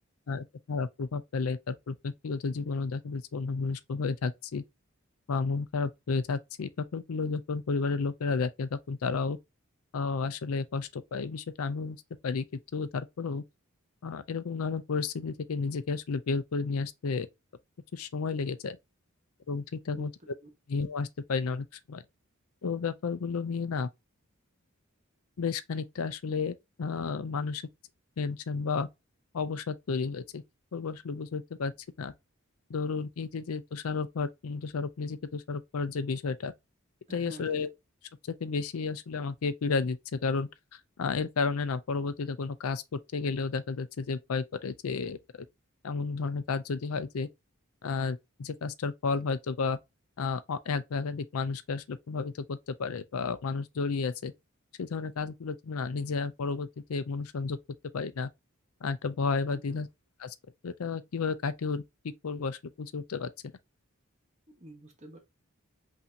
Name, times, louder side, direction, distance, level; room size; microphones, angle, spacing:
voice 1, 0.3-4.6 5.3-9.4 9.9-12.0 12.2-12.4 12.7-13.4 14.0-17.3 17.9-18.8 19.5-20.1 20.7-22.0 22.6-23.9 25.4-27.6 28.2-28.9 29.3-30.4 30.7-31.7 32.0-32.1 32.7-36.5 37.1-37.7 38.2-40.5 41.0-45.2 45.8-47.3 47.8-49.8 50.2-54.3 54.8-57.6 57.9-58.3 58.8-59.9 60.2-60.3 60.6-61.8 62.2-63.3, left 4 dB, 80° left, 0.5 m, -32 dB
voice 2, 37.1-37.6 59.5-59.8 64.6-65.2, right 1 dB, 35° right, 1.3 m, -48 dB
5.7 x 2.7 x 2.7 m
head